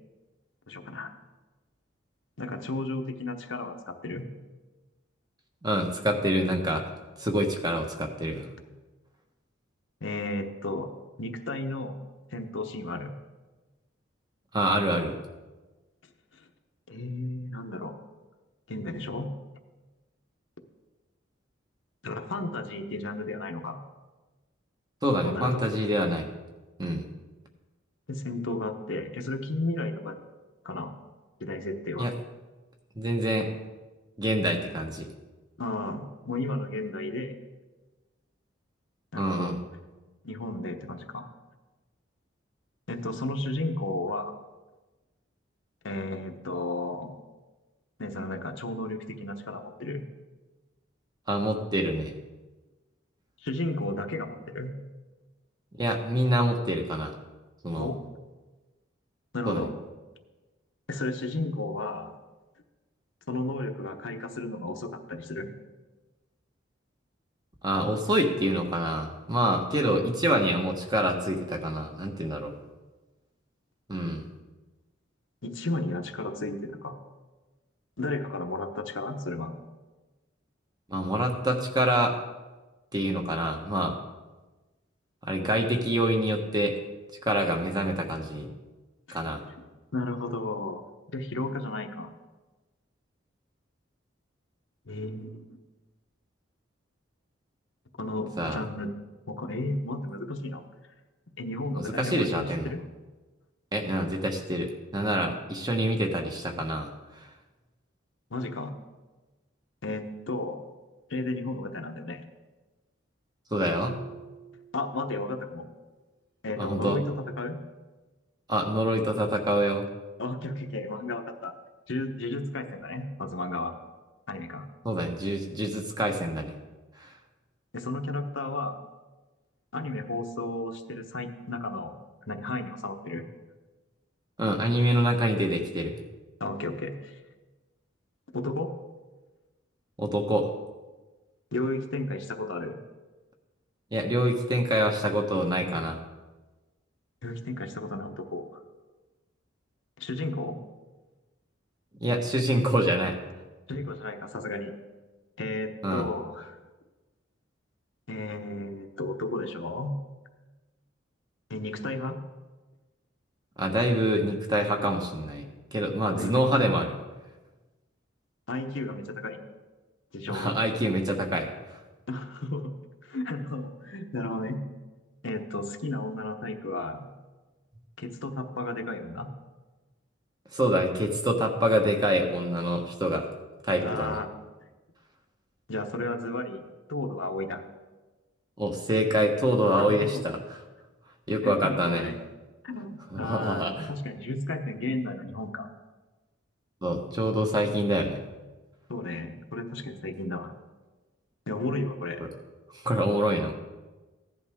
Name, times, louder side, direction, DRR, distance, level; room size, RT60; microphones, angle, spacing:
voice 1, 0.7-1.1 2.4-4.3 10.0-10.9 11.2-12.0 12.3-13.1 16.9-17.9 18.7-19.3 22.0-23.8 25.2-25.7 28.1-30.2 30.6-30.9 31.4-32.1 35.6-37.4 39.1-39.5 40.2-41.3 42.9-44.3 45.8-47.2 48.0-50.0 53.4-54.7 57.8-58.0 59.3-59.7 60.9-62.1 63.3-65.5 75.4-77.0 78.0-79.5 89.1-89.2 89.9-90.8 91.1-92.1 94.9-95.6 98.0-98.9 99.3-100.6 101.4-102.8 108.3-108.7 109.8-110.6 111.1-112.2 114.7-115.7 116.4-117.6 120.2-121.5 121.9-123.7 124.3-124.7 127.7-128.8 129.7-131.9 132.3-133.2 136.4-137.1 138.3-138.7 141.5-142.8 147.2-148.4 150.0-150.6 153.7-154.7 155.4-156.5 158.1-160.0 161.5-162.2 166.2-166.5 168.5-169.4 170.1-170.5 172.1-172.7 173.0-174.6 175.2-177.1 178.0-179.3 183.8-184.3 185.7-187.6 189.6-190.2 191.4-192.2 192.6-195.7 198.9-200.5 201.5-202.2, left 2 dB, 75° left, 4 dB, 1.0 m, -33 dB
voice 2, 5.6-6.8 7.2-8.4 14.5-15.1 25.0-26.3 26.8-27.1 32.0-32.1 33.0-33.5 34.2-35.1 39.2-39.6 51.3-52.1 55.8-57.1 57.6-57.9 59.5-59.6 67.6-72.5 73.9-74.3 80.9-82.2 82.9-84.0 85.3-86.7 87.3-88.5 89.1-89.4 98.4-98.6 101.7-102.7 103.7-106.9 113.5-114.0 116.6-117.0 118.5-119.8 124.8-126.5 127.0-127.1 134.4-135.9 140.0-140.5 143.9-146.0 152.0-153.2 155.8-156.1 163.6-166.9 170.3-171.5 180.5-183.3 183.6-184.2 188.6-190.6 191.3-192.1 193.1-193.9 196.8-198.2 202.8-203.5, equal, 20° right, 4 dB, 1.3 m, -26 dB
Marimba xylophone, 113.6-115.3, right 5 dB, 60° right, 2.2 m, -47 dB
15.5 x 11.0 x 3.6 m, 1.2 s
head